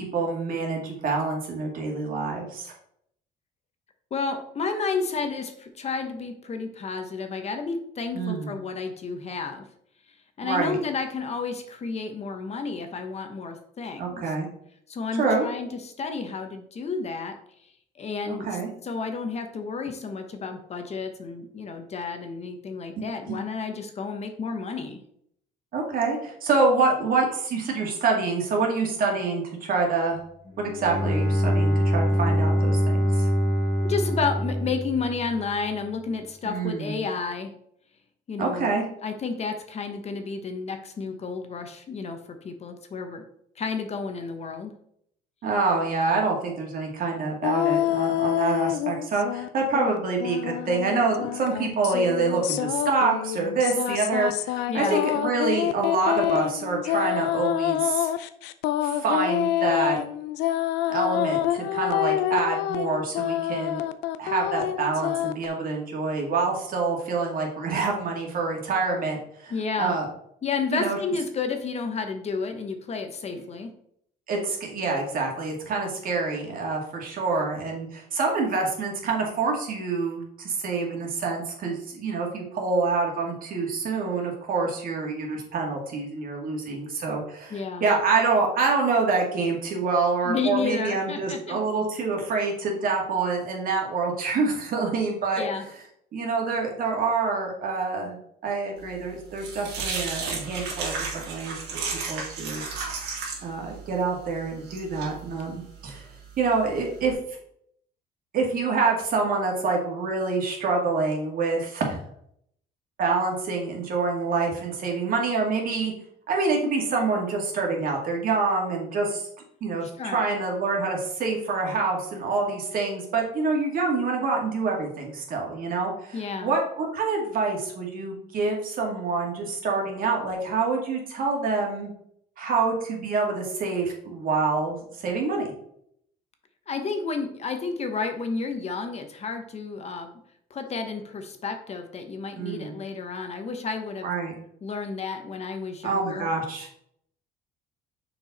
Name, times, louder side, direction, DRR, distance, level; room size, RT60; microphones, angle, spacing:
voice 1, 0.1-2.7 8.1-8.5 10.4-10.8 14.0-14.5 15.2-15.5 18.3-18.7 23.3-23.4 25.7-30.2 30.6-33.2 36.4-37.0 38.4-38.8 45.4-58.1 58.8-60.0 60.9-63.8 64.2-70.1 70.7-71.0 74.3-95.4 96.1-98.2 98.4-101.6 102.1-102.6 103.4-106.0 106.4-107.1 108.3-112.0 113.0-115.9 116.3-119.2 119.6-131.9 132.4-135.5 142.4-142.8 144.0-144.3 145.8-146.8, right 4 dB, 55° right, 0 dB, 2.1 m, -26 dB
voice 2, 4.1-9.7 10.4-14.2 14.9-17.3 17.9-25.0 33.8-37.5 38.3-42.2 42.4-43.2 43.6-44.7 54.7-55.0 69.5-70.0 70.4-73.7 87.5-87.9 90.2-91.6 95.4-95.6 119.8-120.2 126.1-126.6 136.7-140.1 140.5-144.1 144.6-146.3, left 4 dB, 40° left, 6 dB, 1.0 m, -31 dB
Bowed string instrument, 30.6-35.6, equal, 65° left, 2.1 m, -24 dB
sound 1, 47.4-49.5 49.7-65.5, left 13 dB, 90° left, 0.5 m, -27 dB
sound 2, 98.9-107.1, right 5 dB, 85° right, 2.4 m, -34 dB
6.5 x 4.6 x 4.2 m, 0.69 s
cardioid pair, 110°, 17 cm